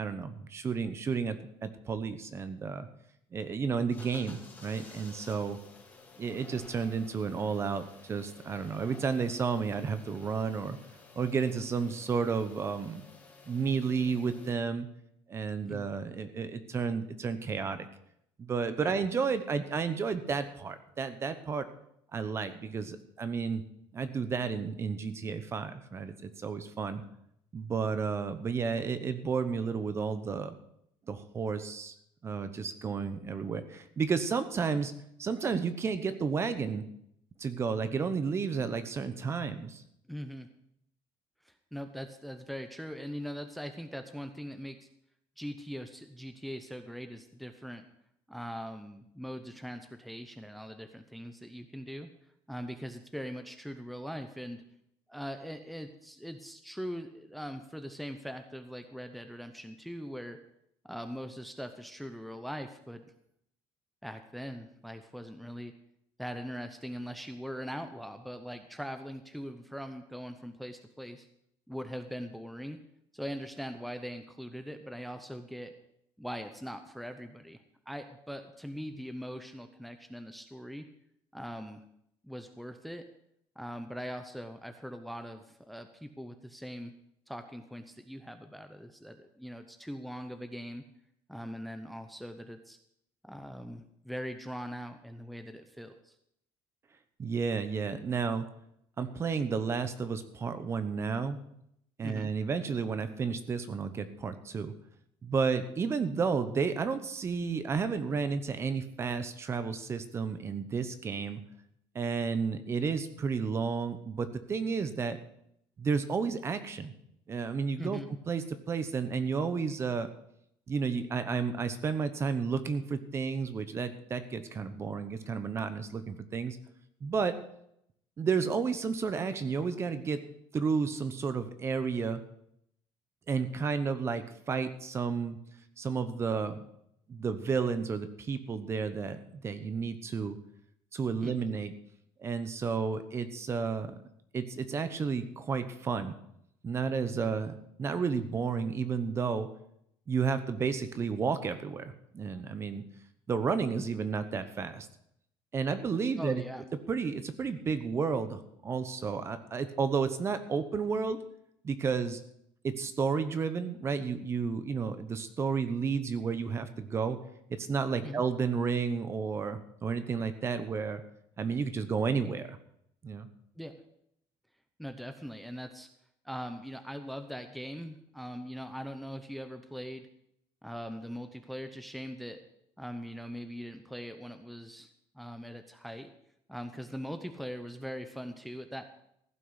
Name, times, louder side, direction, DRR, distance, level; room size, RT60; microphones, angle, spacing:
voice 1, 0.0-2.9 3.3-5.6 6.2-10.8 11.2-13.0 13.5-14.9 15.3-17.9 18.4-21.7 22.1-23.6 23.9-27.0 27.5-30.6 31.1-31.9 32.2-34.9 35.2-36.8 37.4-39.8 97.2-98.4 99.0-101.4 102.0-104.7 105.2-111.4 111.9-115.2 115.8-116.9 117.3-118.0 118.3-120.1 120.7-126.6 127.0-127.4 128.2-130.2 130.5-132.2 133.3-135.4 135.8-136.6 137.1-140.4 140.9-141.7 142.2-144.0 144.3-146.2 146.6-149.5 150.1-152.8 153.3-154.9 155.5-156.4 156.9-161.2 161.6-162.2 162.6-167.2 167.5-171.0 171.4-172.6 173.0-173.3, right 5 dB, 30° right, 11 dB, 1.0 m, -32 dB
sound 1, 3.9-14.5, left 3 dB, 20° left, 2.4 m, -53 dB
voice 2, 40.1-40.5 41.4-44.9 45.4-47.8 48.3-52.1 52.5-54.6 55.1-60.4 60.8-63.0 64.0-65.7 66.2-71.3 71.7-72.8 73.1-75.7 76.2-80.9 81.3-81.8 82.2-83.0 83.6-86.9 87.3-90.8 91.3-92.8 93.2-96.1 102.0-102.3 117.8-118.1 141.2-141.5 156.2-156.6 168.0-168.2 173.6-173.7 174.8-175.9 176.2-180.1 180.6-182.4 182.8-184.9 185.1-186.1 186.5-188.8, equal, ahead, 8 dB, 0.7 m, -41 dB
15.5 x 6.1 x 8.0 m, 0.74 s
cardioid pair, 155°, 10 cm